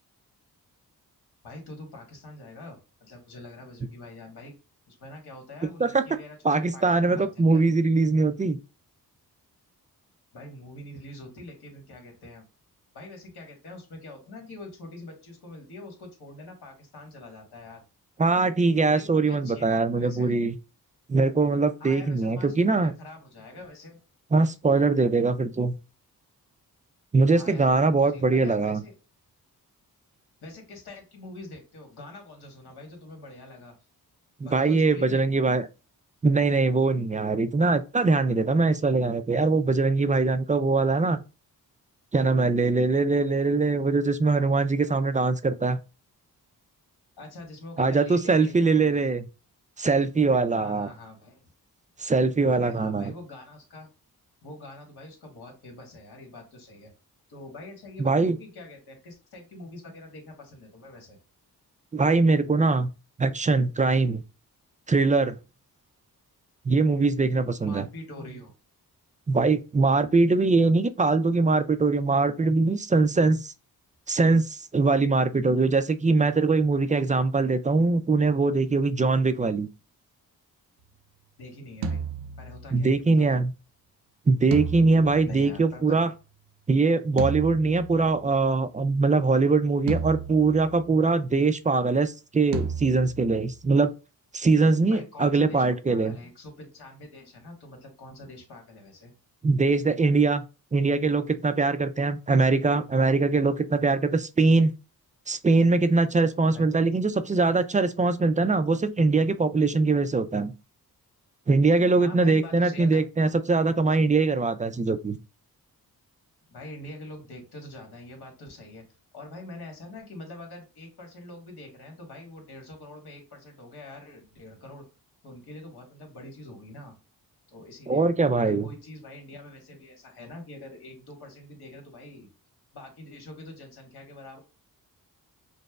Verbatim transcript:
भाई तो तू पाकिस्तान जाएगा? मतलब मुझे लग रहा है बजरंगी भाईजान भाई, उसमें ना क्या होता है वो लड़की वगैरह जो उसके पाकिस्तान पार्टनर में तो होते हैं। मूवीज रिलीज नहीं होती। भाई मूवी नहीं रिलीज होती, लेकिन क्या कहते हैं भाई, वैसे क्या कहते हैं उसमें क्या होता है ना कि वो एक छोटी सी बच्ची उसको मिलती है, वो उसको छोड़ने ना पाकिस्तान चला जाता है यार। हाँ ठीक है यार, भाई स्टोरी मूवी मत अच्छी है बता यार मुझे वैसे। पूरी। मेरे को मतलब हाँ यार देखनी उसमें है थोड़ा क्योंकि ना। स्पॉइलर खराब हो जाएगा वैसे। हाँ स्पॉइलर दे देगा फिर तो। मुझे इसके हाँ यार गाना बहुत तुझे बढ़िया भाई लगा। वैसे, वैसे किस टाइप की मूवीज देखते हो? गाना कौन सा सुना भाई जो तुम्हें बढ़िया लगा? भाई बाहुबली ये सुनी थी? बजरंगी भाई। नहीं नहीं वो नहीं यार, इतना इतना ध्यान नहीं देता मैं इस वाले गाने पे यार। वो बजरंगी भाईजान का वो वाला है ना, क्या नाम है, ले ले ले ले ले ले, ले वो जो जिसमें हनुमान जी के सामने डांस करता है। अच्छा जिसमें वो कहता आजा है तू ले ले ले। सेल्फी ले ले रे, सेल्फी वाला। हाँ हाँ हाँ भाई। सेल्फी वाला हाँ गाना। भाई वो गाना उसका, वो गाना तो भाई उसका बहुत फेमस है यार, ये बात तो सही है। तो भाई अच्छा ये बताओ भाई कि क्या कहते हैं, किस टाइप की मूवीज वगैरह देखना पसंद है तुम्हें वैसे? भाई मेरे को ना एक्शन, क्राइम, थ्रिलर, ये मूवीज देखना पसंद है। मारपीट हो रही हो? भाई मारपीट भी ये नहीं कि फालतू की मारपीट हो रही है, मारपीट भी सेंस सेंस सेंस वाली मारपीट हो रही है। जैसे कि मैं तेरे को एक मूवी का एग्जांपल देता हूँ, तूने वो देखी होगी जॉन विक वाली। देखी नहीं है भाई, अरे होता क्या है ये देखी नहीं बताओ। है? देखी नहीं है भाई, नहीं यार देखियो पर पूरा। पर ये बॉलीवुड नहीं है पूरा, अ, मतलब हॉलीवुड मूवी है, और पूरा का पूरा देश पागल है इसके सीजन्स के लिए, मतलब सीजन्स नहीं, भाई कौन सा अगले देश पार्ट के लिए। पागल है? एक सौ पंचानवे देश है ना, तो मतलब कौन सा देश पागल है वैसे? देश है इंडिया। इंडिया के लोग कितना प्यार करते हैं अमेरिका, अमेरिका के लोग कितना प्यार करते हैं स्पेन, स्पेन में कितना अच्छा रिस्पांस मिलता है। लेकिन जो सबसे ज्यादा अच्छा रिस्पांस मिलता है ना, वो सिर्फ इंडिया की पॉपुलेशन की वजह से होता है। इंडिया के लोग हाँ इतना भाई देखते बात हैं तो ना, सही इतनी है भाई। देखते हैं, सबसे ज्यादा कमाई इंडिया ही करवाता है चीजों की। भाई इंडिया के लोग देखते तो ज्यादा है, ये बात तो सही है। और भाई मैंने ऐसा ना कि मतलब अगर एक परसेंट लोग भी देख रहे हैं तो भाई वो डेढ़ सौ करोड़ में एक परसेंट हो गया यार, डेढ़ करोड़, तो उनके लिए तो बहुत मतलब बड़ी चीज होगी ना। तो इसीलिए और क्या और भाई। कोई चीज भाई इंडिया में वैसे भी ऐसा है ना कि अगर एक दो परसेंट भी देख रहे हैं तो भाई बाकी देशों की तो जनसंख्या के बराबर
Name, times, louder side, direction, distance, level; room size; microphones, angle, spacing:
voice 1, 1.4-4.6 4.9-7.6 10.3-12.4 12.9-17.8 18.9-20.3 21.8-24.0 27.3-28.9 30.4-33.7 34.4-35.3 47.2-49.0 50.5-51.4 52.4-53.9 54.4-56.9 57.3-61.2 67.6-68.5 81.4-82.0 82.4-83.4 85.2-86.0 94.9-99.1 106.5-106.6 112.0-113.0 116.5-118.9 119.1-124.9 125.2-127.0 127.5-128.1 128.4-132.3 132.7-134.4, left 2 dB, 80° left, 1.4 m, -44 dB
voice 2, 6.4-8.6 18.2-20.6 21.1-22.9 24.3-25.8 27.1-28.8 34.5-35.7 36.2-41.2 42.1-45.8 47.8-49.3 49.8-50.9 52.0-53.1 58.0-58.4 61.9-62.9 63.2-64.2 64.9-65.4 66.7-67.9 69.3-73.5 74.1-79.7 82.7-83.5 84.3-86.1 86.7-93.9 94.3-96.2 99.4-100.4 100.7-104.7 105.3-110.5 111.5-115.2 127.9-128.7, right 3 dB, 20° right, 0.3 m, -22 dB
sound 1, 81.8-83.0 84.5-86.0 87.2-88.4 89.9-91.1 92.5-93.7, right 4 dB, 90° right, 0.6 m, -34 dB
5.2 x 2.0 x 2.3 m
cardioid pair, 65°, 38 cm